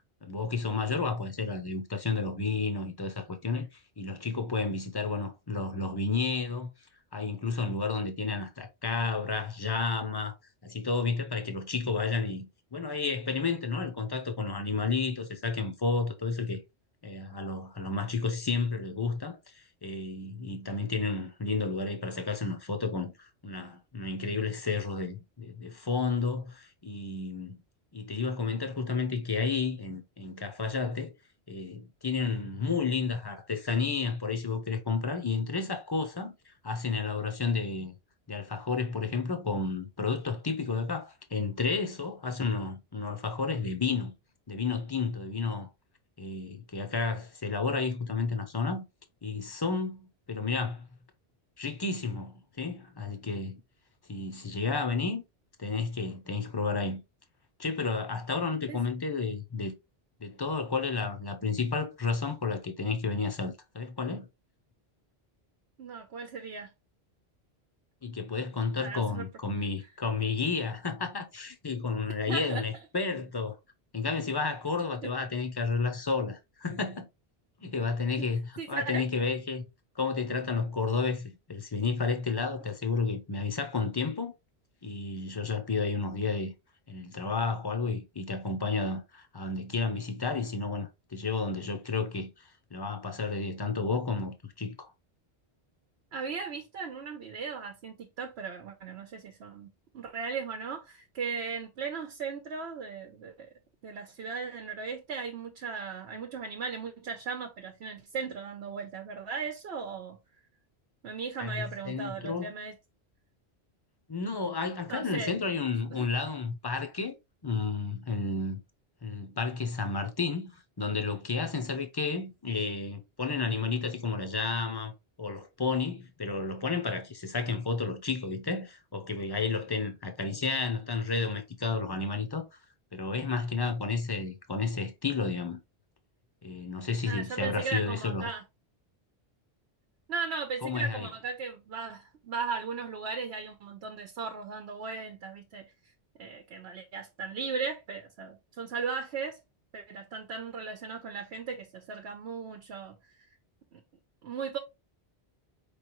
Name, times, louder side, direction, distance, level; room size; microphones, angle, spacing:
voice 1, 0.2-6.7 7.1-10.3 10.6-16.6 17.0-27.6 27.9-31.1 31.5-36.3 36.6-37.9 38.3-44.1 44.5-45.7 46.2-48.8 49.2-50.9 51.6-53.6 54.1-55.2 55.6-57.0 57.6-59.7 60.2-64.3 68.0-73.6 73.9-77.1 77.6-79.7 80.0-84.3 84.8-86.5 86.9-92.3 92.7-94.9 111.4-112.5 114.1-117.2 117.4-118.6 119.0-124.9 125.2-132.5 132.9-135.6 136.4-138.3 140.6-141.1, left 4 dB, 25° left, 0.7 m, -31 dB
voice 2, 65.8-66.7 68.8-69.3 72.3-72.6 75.0-75.1 78.2-78.3 78.6-79.0 96.1-99.7 99.9-103.5 103.8-110.2 111.0-112.7 114.9-115.4 115.9-116.1 137.1-138.4 140.1-145.7 146.2-149.4 149.7-152.9 153.7-153.8 154.2-154.6, right 5 dB, 75° right, 1.0 m, -37 dB
4.6 x 3.4 x 2.9 m
omnidirectional pair, 1.1 m